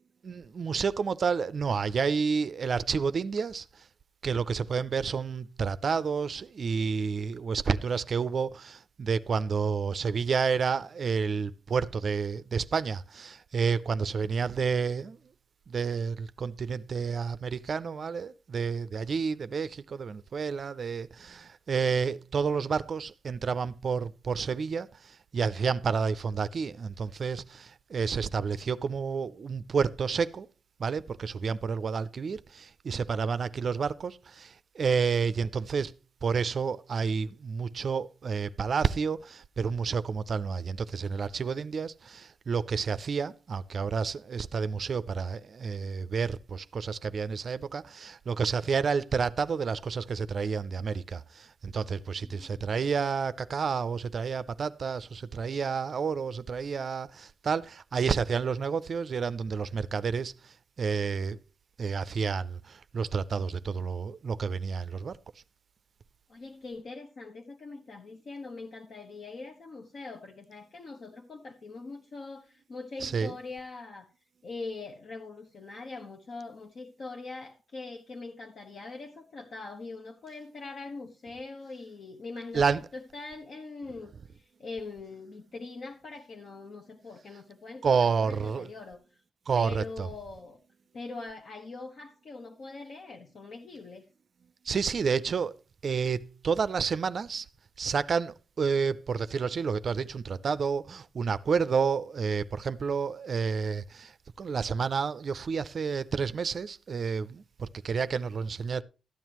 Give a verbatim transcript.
museo como tal no hay. Hay el archivo de Indias, que lo que se pueden ver son tratados y, o escrituras que hubo de cuando Sevilla era el puerto de, de España. Eh, cuando se venían de, del continente americano, ¿vale? De, de allí, de México, de Venezuela, de eh, todos los barcos entraban por, por Sevilla y hacían parada y fonda aquí. Entonces eh, se estableció como un puerto seco, ¿vale? Porque subían por el Guadalquivir y se paraban aquí los barcos, eh, y entonces por eso hay mucho eh, palacio, pero un museo como tal no hay. Entonces en el archivo de Indias lo que se hacía, aunque ahora está de museo para eh, ver pues, cosas que había en esa época, lo que se hacía era el tratado de las cosas que se traían de América. Entonces, pues si se traía cacao, o se traía patatas, o se traía oro, o se traía tal, ahí se hacían los negocios y eran donde los mercaderes eh, eh, hacían los tratados de todo lo, lo que venía en los barcos. Oye, qué interesante eso que me estás diciendo. Me encantaría ir a ese museo, porque sabes que nosotros compartimos mucho, mucha historia sí. eh, revolucionaria, mucho, mucha historia que, que me encantaría ver esos tratados. Y uno puede entrar al museo y me imagino La... que esto está en, en, en vitrinas para que no, no se que no se pueden Cor... en el exterior. Correcto. Pero, pero hay hojas que uno puede leer, son legibles. Sí, sí, de hecho... Eh, todas las semanas sacan, eh, por decirlo así, lo que tú has dicho, un tratado, un acuerdo. Eh, por ejemplo, eh, la semana, yo fui hace tres meses, eh, porque quería que nos lo enseñara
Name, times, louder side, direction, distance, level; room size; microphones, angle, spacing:
voice 1, 0.2-3.8 4.2-15.2 15.7-30.5 30.8-35.9 36.2-61.4 61.8-65.2 73.0-73.3 82.5-82.8 87.8-88.7 89.5-90.1 94.6-95.5 95.8-97.5 97.8-104.1 104.4-108.8, right 5 dB, 50° right, 0.4 m, -30 dB
voice 2, 52.2-52.6 66.3-74.1 74.4-89.2 89.5-90.6 90.9-94.1, left 3 dB, 55° left, 0.9 m, -42 dB
13.0 x 9.2 x 3.0 m
wide cardioid pair, 120°, 0 cm